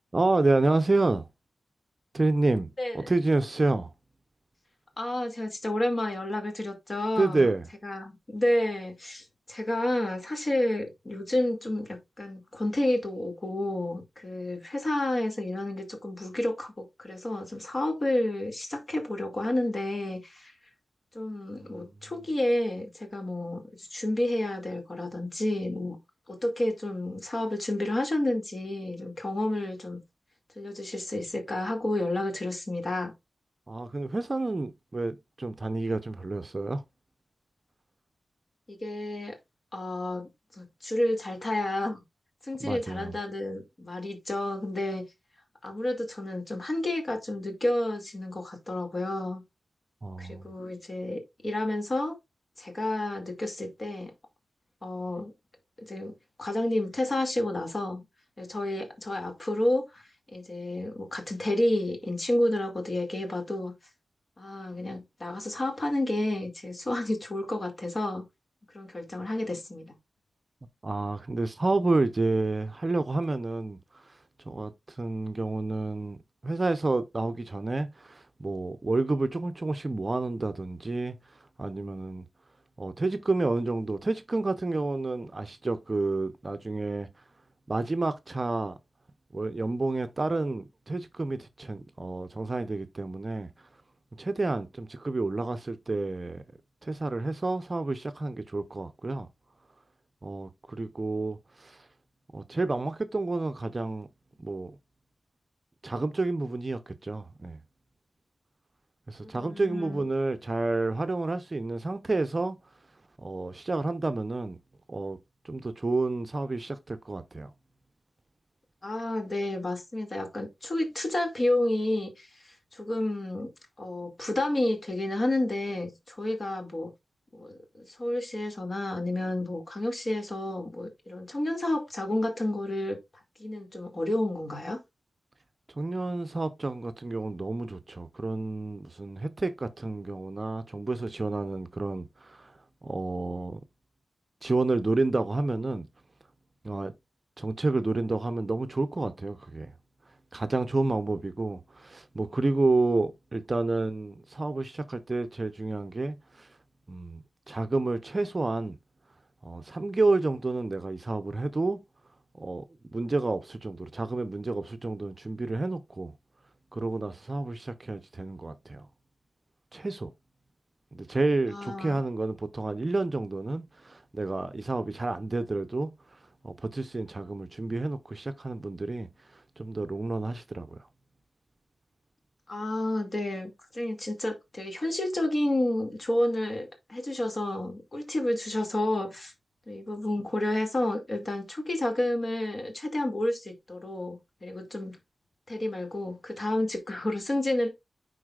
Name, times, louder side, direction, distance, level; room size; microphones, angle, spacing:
voice 1, 0.1-1.2 2.1-3.9 7.2-7.6 21.6-22.0 33.7-36.8 42.6-43.2 50.0-50.5 70.8-74.0 74.5-76.2 76.4-81.2 81.6-82.2 82.8-87.1 87.7-88.8 89.3-93.5 94.2-96.4 96.8-99.3 100.2-101.8 102.3-104.1 104.4-104.7 105.8-107.6 109.1-112.6 113.2-114.6 114.9-115.2 115.4-117.5 135.8-142.5 142.8-143.6 144.4-145.9 146.6-146.9 147.4-149.7 150.3-156.5 156.9-158.8 159.4-161.8 162.3-162.7 162.9-166.1 166.7-168.8 169.7-170.1 170.9-175.9 176.4-179.1 179.3-180.9, right 2 dB, 40° right, 0.6 m, -29 dB
voice 2, 5.0-7.5 7.8-20.5 21.1-26.0 26.3-30.0 30.6-33.1 38.7-39.4 39.7-42.0 42.4-45.0 45.6-49.4 50.2-52.2 52.6-54.1 54.8-55.3 55.8-56.1 56.4-58.0 58.4-63.7 64.4-68.2 68.7-70.0 109.3-110.1 118.8-123.5 123.8-126.9 127.3-133.0 133.4-134.8 171.5-172.0 182.5-189.3 189.7-195.0 195.5-197.7, left 1 dB, 40° left, 2.2 m, -30 dB
9.9 x 4.0 x 2.4 m
wide cardioid pair, 80°, 0 cm